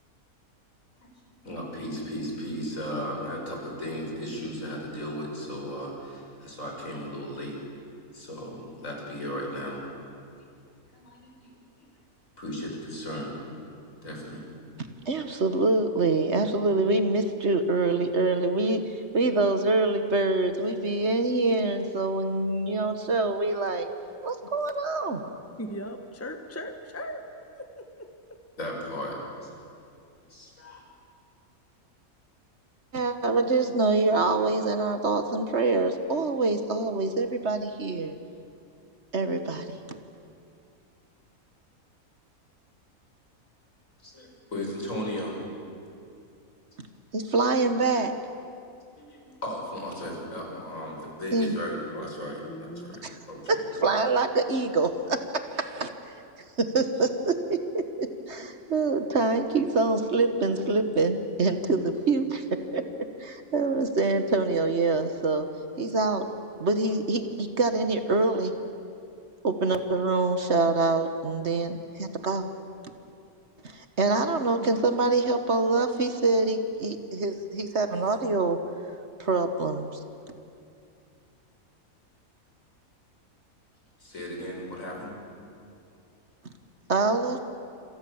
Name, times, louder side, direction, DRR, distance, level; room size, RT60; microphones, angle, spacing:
voice 1, 1.4-7.6 8.1-9.8 10.9-11.5 11.8-11.9 12.4-13.4 14.0-14.4 28.6-29.5 30.3-30.8 44.0-45.4 49.0-53.0 53.3-53.7 84.0-85.2, equal, 65° left, -1 dB, 6.1 m, -36 dB
voice 2, 15.1-23.9 24.2-25.2 32.9-38.2 39.1-39.8 46.8-46.9 47.1-48.1 51.3-51.5 53.0-53.2 53.5-55.9 56.6-62.8 63.2-65.5 65.8-66.3 66.6-68.5 69.4-72.5 73.6-78.6 79.2-79.9 86.9-87.4, right 3 dB, 50° right, 8 dB, 1.5 m, -25 dB
voice 3, 25.6-27.2 27.5-28.4 51.7-52.1 52.5-53.0, equal, 10° left, 5 dB, 1.2 m, -39 dB
27.0 x 27.0 x 7.1 m, 2.5 s
omnidirectional pair, 1.5 m